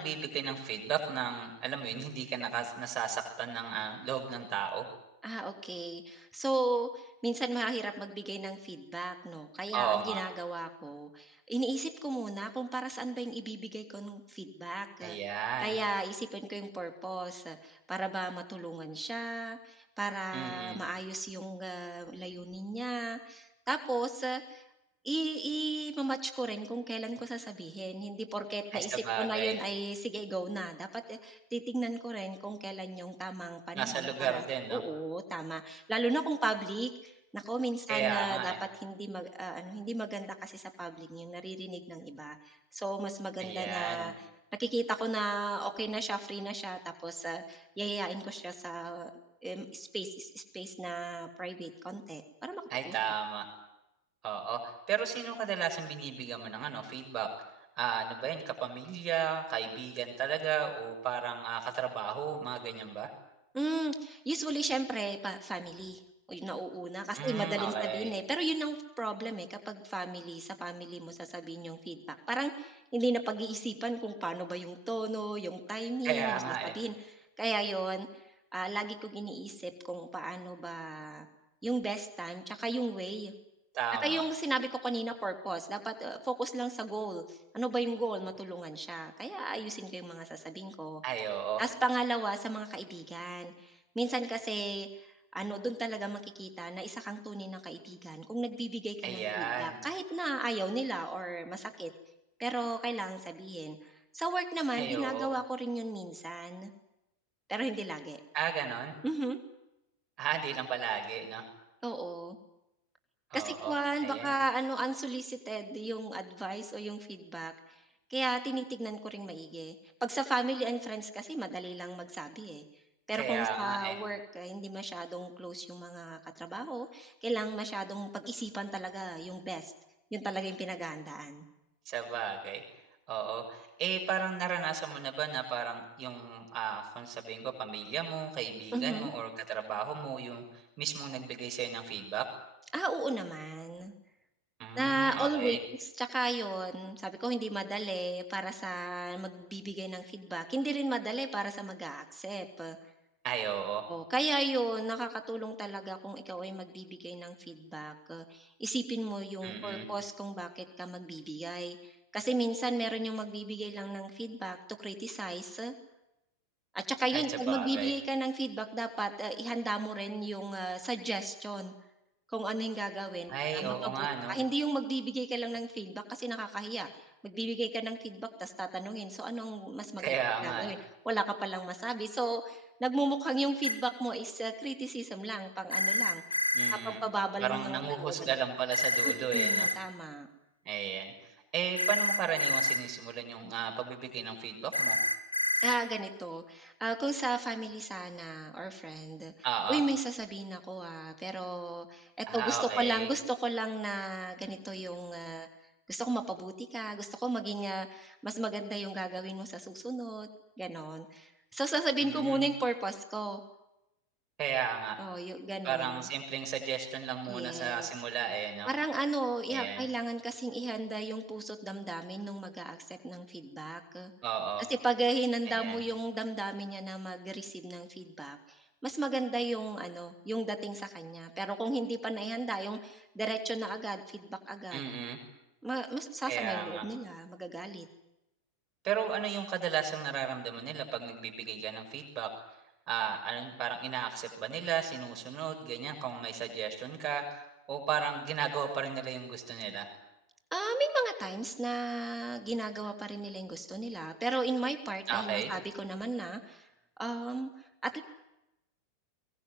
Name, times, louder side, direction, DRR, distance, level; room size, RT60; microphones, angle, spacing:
voice 1, 0.0-4.9 9.7-10.2 15.0-15.8 20.3-20.8 28.7-29.6 33.7-34.8 37.9-38.6 43.4-44.1 52.7-53.5 54.2-57.3 57.8-63.1 67.1-68.1 76.0-76.7 83.7-84.2 91.0-91.6 99.0-99.8 104.8-105.3 108.3-108.9 110.2-111.5 113.3-113.7 114.0-114.3 123.1-124.0 131.8-132.6 133.1-142.3 144.6-145.6 153.2-153.9 159.4-159.9 167.1-167.9 173.3-174.4 180.0-180.7 186.5-187.0 187.4-189.7 190.6-191.1 191.5-195.0 199.4-199.8 202.3-203.1 212.0-212.5 214.4-215.0 215.6-218.7 219.5-219.9 224.2-224.6 225.5-225.8 234.7-235.2 236.3-236.8 238.8-242.3 242.9-249.9 255.1-255.5, right 9 dB, 30° right, 3 dB, 6.7 m, -34 dB
voice 2, 5.2-15.2 15.6-24.6 25.0-34.4 34.7-38.5 38.8-44.1 44.6-49.1 49.4-52.9 63.5-66.0 66.3-78.1 78.5-81.3 81.6-83.3 84.0-91.0 91.6-95.1 95.3-101.9 102.4-103.8 104.1-106.7 107.5-108.2 109.0-109.4 111.8-112.4 113.3-117.5 118.1-119.7 120.0-122.6 123.1-129.7 130.1-131.4 138.7-139.1 142.7-143.9 144.7-152.8 153.9-165.7 166.7-171.7 172.3-173.9 174.3-180.0 180.4-180.8 181.0-186.4 186.7-188.4 189.0-190.3 195.6-199.3 199.7-205.5 205.9-210.3 210.6-213.4 215.0-216.1 217.2-217.9 218.6-224.1 224.7-234.9 235.6-237.8 250.5-256.7 257.0-258.0, right 2 dB, 5° right, 5 dB, 3.2 m, -35 dB
sound 1, 183.6-183.7 185.7-186.7 188.7-189.8 191.8-192.8 194.7-195.8, left 1 dB, 85° left, 1.6 m, -28 dB
24.0 x 22.5 x 9.7 m, 0.89 s
figure-of-eight pair, 90°, 0 cm